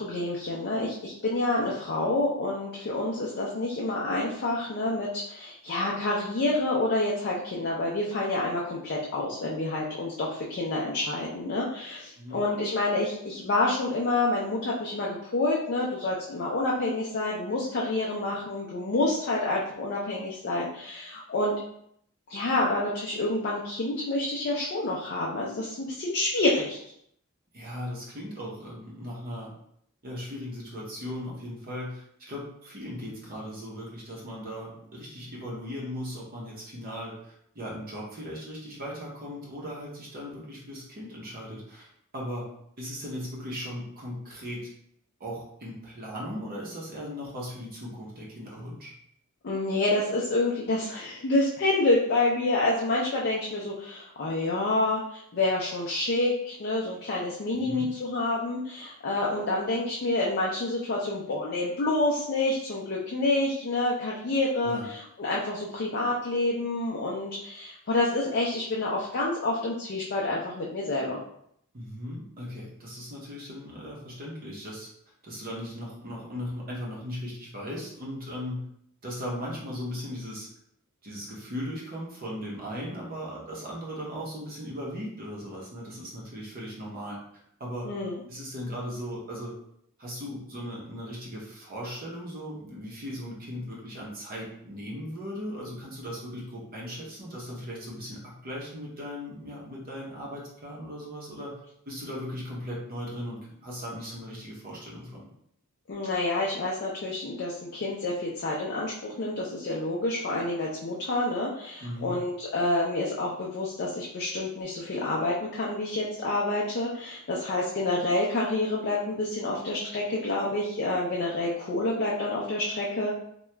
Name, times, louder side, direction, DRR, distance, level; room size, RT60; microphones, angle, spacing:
voice 1, 0.0-21.5 22.3-26.8 49.4-71.2 87.8-88.1 105.9-123.1, left 2 dB, 50° left, -4 dB, 0.5 m, -28 dB
voice 2, 27.5-29.5 30.0-41.9 42.1-42.5 42.8-44.7 45.2-48.9 57.6-57.9 64.6-64.9 71.7-74.9 75.2-78.6 79.0-80.5 81.0-87.2 87.6-87.9 88.3-89.5 90.0-101.5 101.9-105.3 111.8-112.1, equal, 40° right, -4 dB, 0.8 m, -38 dB
2.8 x 2.3 x 3.3 m, 0.71 s
head